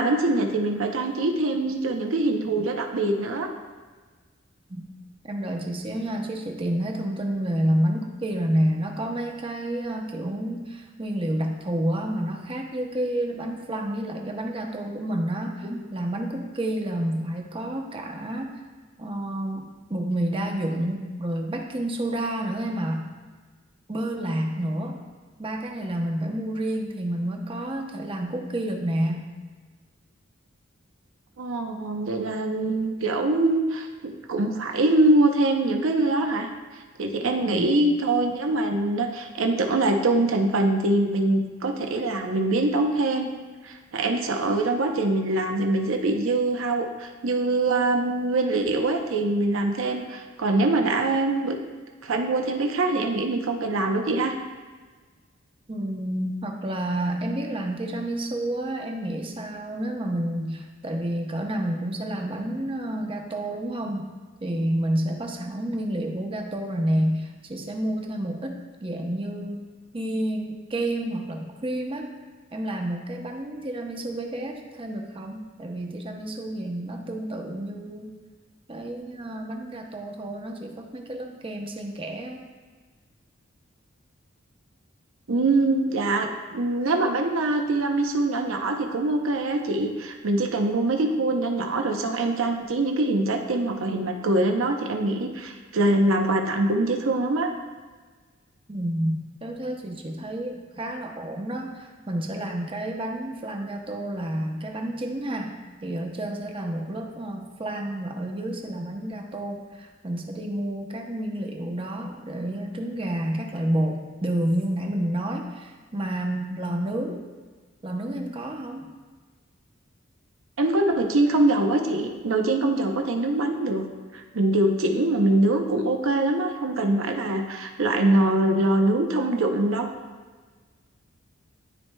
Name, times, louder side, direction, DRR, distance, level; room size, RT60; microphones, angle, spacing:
voice 1, 0.0-3.5 31.4-36.5 37.0-43.3 43.6-51.6 52.0-54.3 85.3-97.5 120.6-123.9 124.1-129.9, right 2 dB, 85° right, 3 dB, 0.7 m, -23 dB
voice 2, 5.3-18.6 19.0-23.1 23.9-25.0 25.4-29.2 37.2-37.7 55.7-64.1 64.4-69.6 69.9-72.1 72.5-78.1 78.7-82.5 98.7-105.5 105.8-117.2 117.8-118.9, right 1 dB, 25° right, 2 dB, 0.7 m, -29 dB
12.5 x 4.6 x 2.2 m, 1.4 s
head